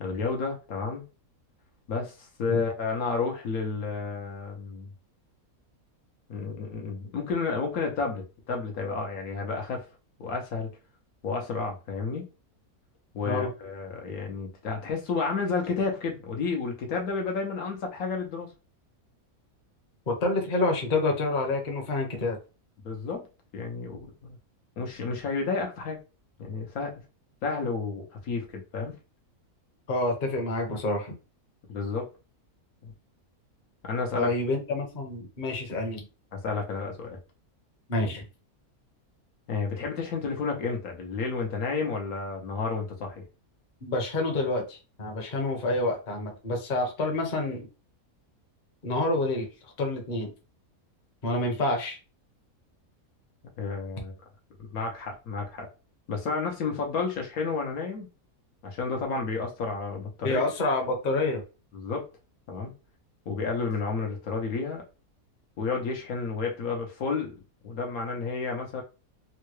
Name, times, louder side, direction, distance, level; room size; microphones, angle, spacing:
voice 1, 0.0-1.0 1.9-4.9 6.3-9.9 10.2-10.7 11.2-12.3 13.1-18.5 22.8-23.3 23.5-24.4 24.8-26.0 26.4-26.9 27.4-28.9 31.7-32.1 32.8-32.9 33.8-34.3 36.3-37.2 39.5-43.2 53.6-54.1 54.6-55.7 56.1-58.1 58.6-60.4 61.7-62.0 62.5-62.7 63.3-64.8 65.6-67.3 67.6-68.8, left 4 dB, 75° left, 1.3 m, -31 dB
voice 2, 20.1-22.4 29.9-31.1 34.1-36.1 37.9-38.2 43.8-47.7 48.8-49.5 49.8-50.3 51.2-52.0 60.2-61.4, left 2 dB, 35° left, 0.9 m, -28 dB
3.6 x 2.2 x 3.1 m
omnidirectional pair, 1.6 m